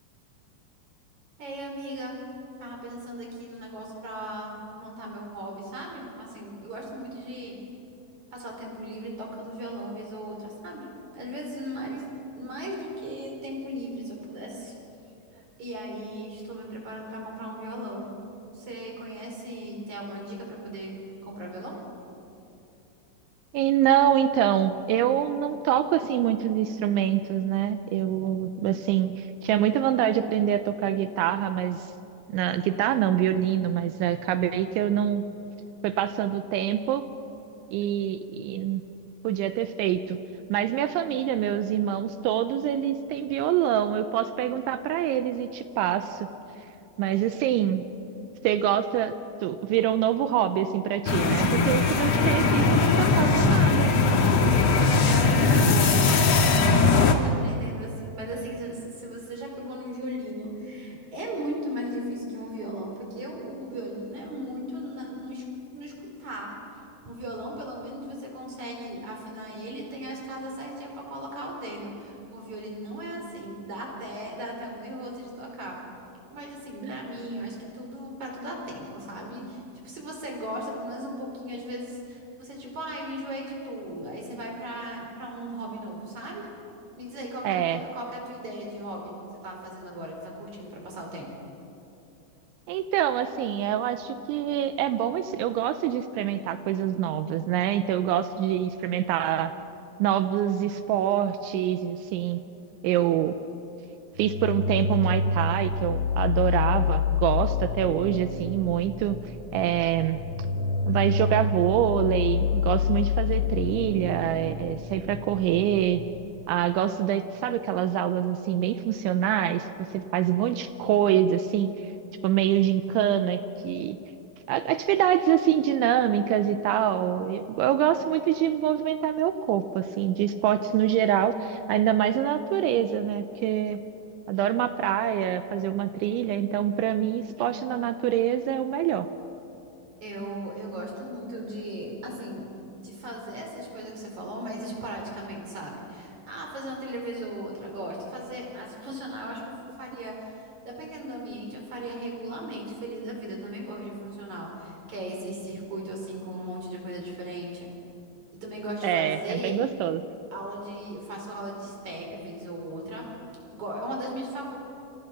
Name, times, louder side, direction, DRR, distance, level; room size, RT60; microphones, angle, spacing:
voice 1, 1.4-2.2 2.6-7.6 8.3-14.7 15.3-18.1 18.5-20.9 21.2-21.8 47.1-47.3 54.9-65.4 65.7-65.9 66.2-66.5 67.0-75.8 76.3-86.5 87.0-89.1 89.4-91.5 140.0-142.5 142.7-149.5 149.8-157.7 158.3-159.6 160.3-163.0 163.5-164.5, right 1 dB, 40° right, 0 dB, 5.7 m, -37 dB
voice 2, 23.5-31.9 32.3-35.2 35.8-37.1 37.7-38.8 39.2-40.2 40.5-46.3 47.0-47.8 48.4-49.1 49.4-53.9 76.8-77.0 87.4-87.8 92.7-99.5 100.0-102.4 102.8-103.4 104.2-109.2 109.5-110.2 110.9-116.0 116.5-119.7 119.9-121.9 122.2-124.0 124.5-133.8 134.3-139.1 158.8-160.0, right 11 dB, 85° right, 10 dB, 3.1 m, -25 dB
sound 1, 51.1-57.1, left 3 dB, 60° left, 1.8 m, -20 dB
sound 2, 104.2-116.1, left 5 dB, 40° left, 2.5 m, -28 dB
29.0 x 27.5 x 6.1 m, 2.8 s
omnidirectional pair, 5.4 m